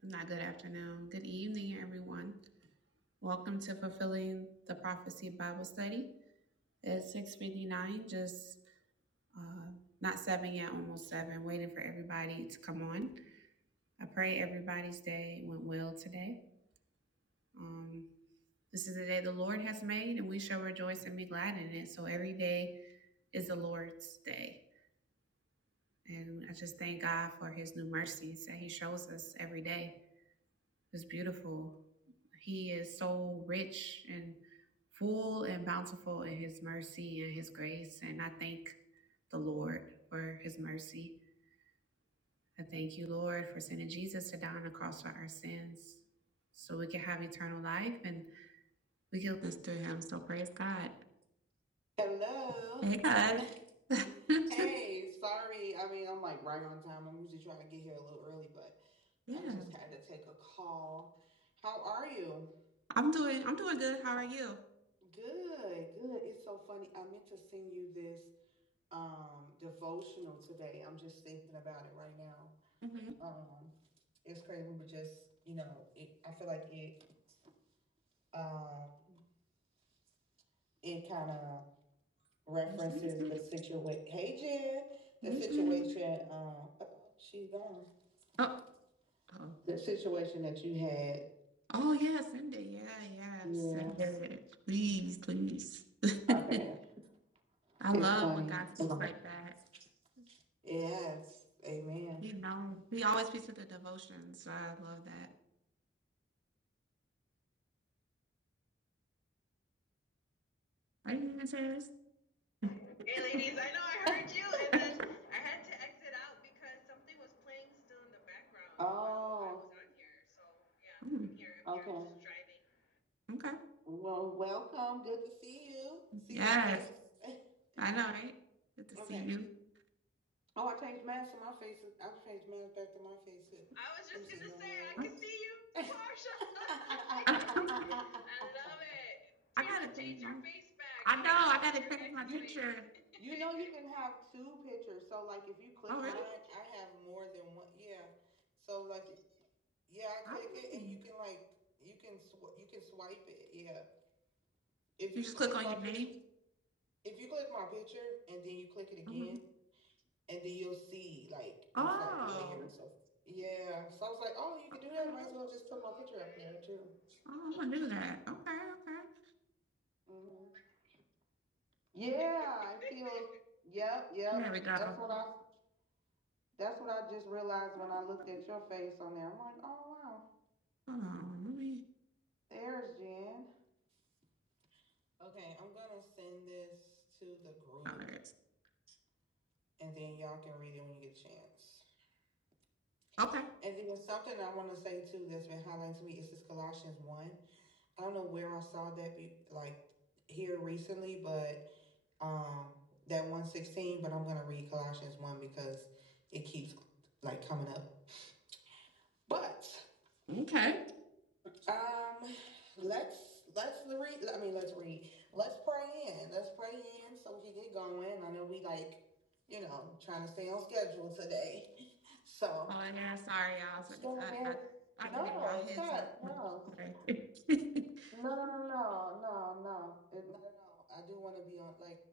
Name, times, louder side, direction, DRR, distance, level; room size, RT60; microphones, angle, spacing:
voice 1, 0.0-2.3 3.2-6.1 6.8-8.5 9.3-13.4 14.0-16.3 17.5-18.0 18.7-23.0 23.3-24.6 26.0-29.9 30.9-31.7 32.4-34.3 34.9-38.7 39.3-39.8 40.1-41.1 42.6-45.9 46.6-48.5 49.1-50.9 52.8-53.4 53.9-54.7 59.3-59.7 63.0-64.6 72.8-73.2 82.7-83.4 85.2-85.9 88.4-88.5 89.3-89.5 91.7-94.4 94.7-96.6 97.8-98.6 99.0-99.5 102.2-105.3 111.0-111.9 112.6-112.7 113.3-113.4 114.7-114.8 121.0-121.3 123.3-123.6 126.1-126.8 127.8-128.3 129.1-129.4 135.0-135.1 137.3-137.7 139.6-140.4 141.0-142.8 145.9-146.2 150.3-151.0 155.1-156.1 159.1-159.4 161.7-162.7 165.0-165.3 167.2-169.1 174.3-174.9 177.8-178.3 180.9-181.8 187.8-188.2 193.2-193.5 210.3-210.8 222.7-224.5 225.0-226.0 226.8-227.2 227.5-228.2, right 3 dB, 80° right, 5 dB, 1.4 m, -38 dB
voice 2, 52.0-52.8 53.4-53.5 54.5-58.7 59.3-61.1 61.6-62.5 65.0-68.2 68.9-72.5 73.2-73.7 74.2-76.9 78.3-79.2 80.8-81.7 82.5-87.9 89.6-91.2 93.4-94.0 96.3-96.7 97.9-99.1 100.3-102.2 114.1-114.2 114.5-114.6 118.8-119.6 121.6-122.1 123.9-126.0 126.3-126.9 127.2-127.4 128.9-129.3 130.6-133.6 134.1-135.1 135.7-135.9 136.7-138.0 142.2-142.5 143.2-148.1 148.7-149.2 149.9-151.4 151.8-153.8 155.0-156.1 157.0-159.4 160.3-162.9 163.3-167.2 170.1-170.5 171.9-173.2 173.6-174.4 174.8-175.3 176.6-180.2 182.5-183.4 185.2-186.7 187.2-188.0 189.8-191.8 193.6-199.7 200.3-201.8 202.2-202.8 203.1-206.7 207.2-207.8 208.1-208.9 209.3-209.9 211.6-218.9 219.5-222.7 224.0-224.7 225.0-227.1 228.1-232.0, right 2 dB, 30° right, 2 dB, 2.1 m, -43 dB
voice 3, 112.6-121.0 121.4-121.9 122.2-122.6 133.7-135.6 135.9-137.2 138.3-141.4 141.8-142.1 142.4-142.6 143.3-143.7 165.6-166.5 167.1-167.2 167.5-167.6 172.8-173.2, left 4 dB, 70° left, 5 dB, 2.3 m, -46 dB
19.5 x 14.5 x 2.3 m, 0.78 s
head